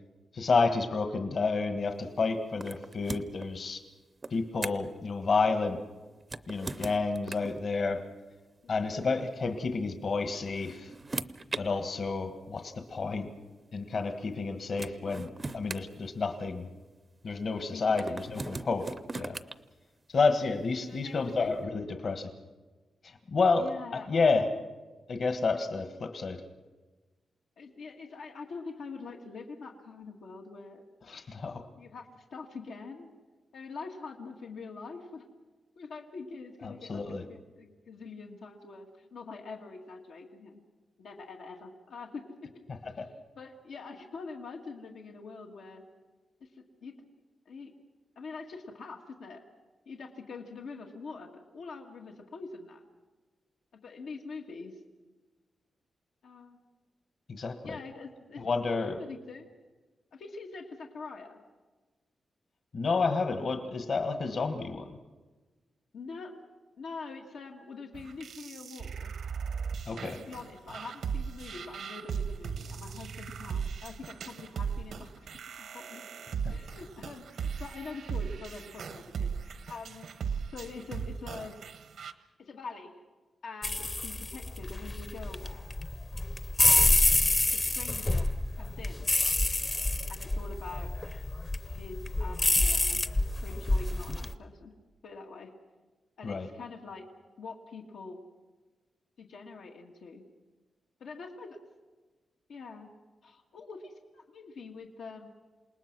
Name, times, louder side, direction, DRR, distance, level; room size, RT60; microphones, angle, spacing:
voice 1, 0.3-3.8 4.3-5.8 6.5-8.0 8.7-10.9 11.6-13.3 13.7-16.7 17.2-18.9 19.1-19.4 20.1-22.3 23.3-23.7 24.1-24.5 25.1-26.4 31.1-31.6 36.6-37.2 42.8-43.0 57.3-57.8 58.4-59.0 62.7-64.9 69.9-70.2 76.4-76.5 96.2-96.5, left 4 dB, 50° left, 7 dB, 1.4 m, -30 dB
sound 1, 2.6-3.5 4.2-5.0 6.2-7.6 8.9-9.0 10.2-11.6 12.6-12.7 14.3-14.4 14.8-16.6 18.0-19.5, right 3 dB, 25° right, 0.6 m, -39 dB
voice 2, 17.7-18.3 20.8-21.5 21.9-22.1 23.6-24.1 27.6-30.8 31.8-33.1 33.5-35.2 35.8-40.6 41.0-42.2 43.4-45.8 46.4-46.9 47.5-47.7 48.2-49.4 49.9-52.9 53.8-54.7 56.2-56.6 57.6-59.5 60.1-61.4 65.9-66.4 66.8-69.1 70.0-75.3 75.7-76.0 76.5-80.1 80.5-81.6 82.4-82.9 83.4-85.6 86.6-87.1 87.5-88.3 88.6-89.1 90.1-90.9 91.7-93.0 93.4-94.7 95.0-95.5 96.2-97.0 97.4-98.2 99.2-100.2 101.0-101.6 102.5-102.9 103.2-105.3, left 4 dB, 90° left, 0 dB, 2.0 m, -44 dB
sound 2, 67.9-82.1, right 6 dB, 75° right, 1.0 m, -37 dB
sound 3, 83.6-94.3, left 2 dB, 20° left, 0.7 m, -28 dB
28.0 x 19.5 x 6.1 m, 1.3 s
wide cardioid pair, 155°, 0 cm